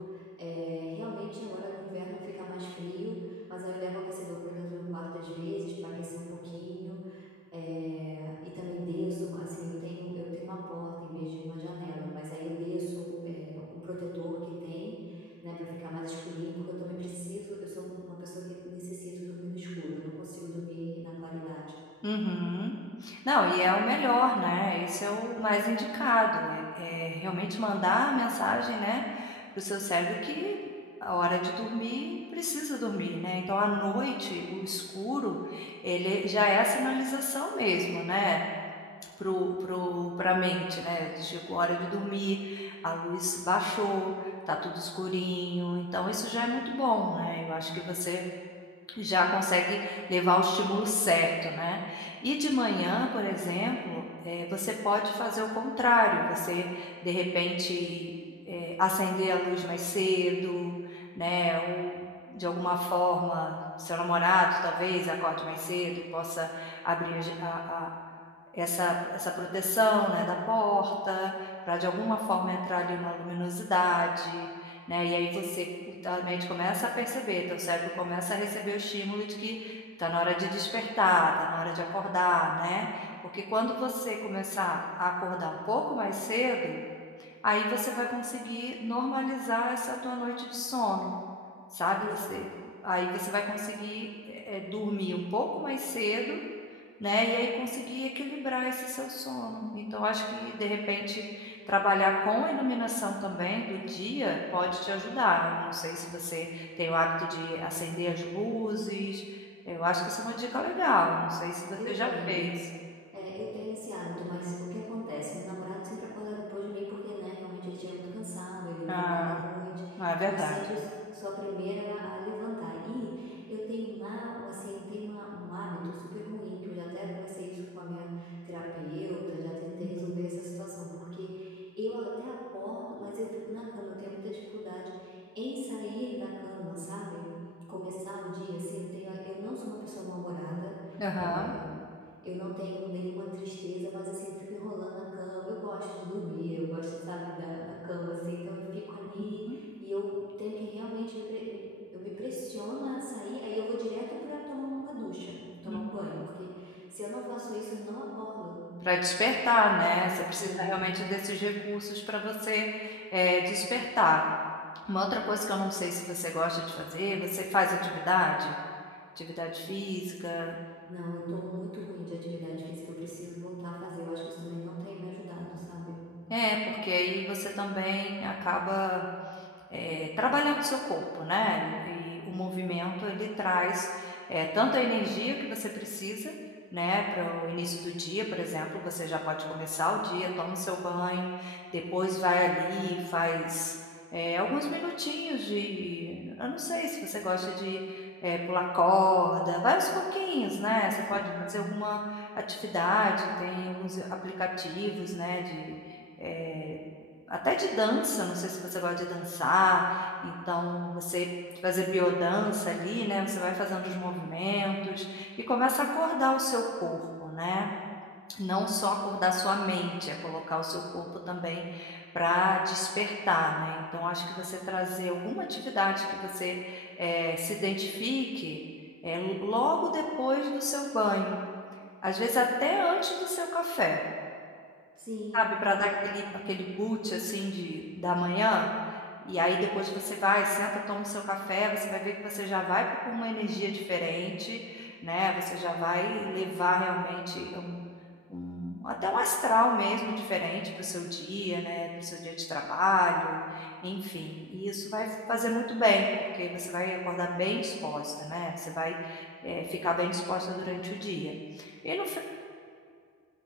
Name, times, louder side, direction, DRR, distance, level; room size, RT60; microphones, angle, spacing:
voice 1, 0.0-21.7 92.0-92.5 111.8-112.4 113.1-120.9 121.1-137.3 137.7-141.7 142.2-151.6 151.9-158.6 160.4-160.7 170.9-176.0 201.1-201.5 234.9-235.4 235.8-236.0, left 1 dB, 25° right, -9 dB, 2.9 m, -38 dB
voice 2, 22.0-22.7 23.0-30.6 31.0-38.4 39.2-48.2 48.9-67.9 68.5-86.8 87.2-91.1 91.7-92.0 92.3-92.4 92.8-96.4 97.0-112.5 118.9-119.4 120.0-120.6 129.8-130.1 141.0-141.5 149.5-149.6 155.7-155.8 158.8-164.2 164.9-168.5 169.2-170.6 176.3-179.1 179.3-179.4 179.7-186.3 186.7-193.7 194.1-201.2 201.5-206.8 207.3-211.3 211.6-217.7 218.4-228.6 229.0-231.4 232.0-234.0 235.3-247.8 248.3-256.1 256.3-262.2, left 2 dB, 15° left, 0 dB, 0.8 m, -30 dB
16.0 x 6.1 x 5.9 m, 2.1 s
head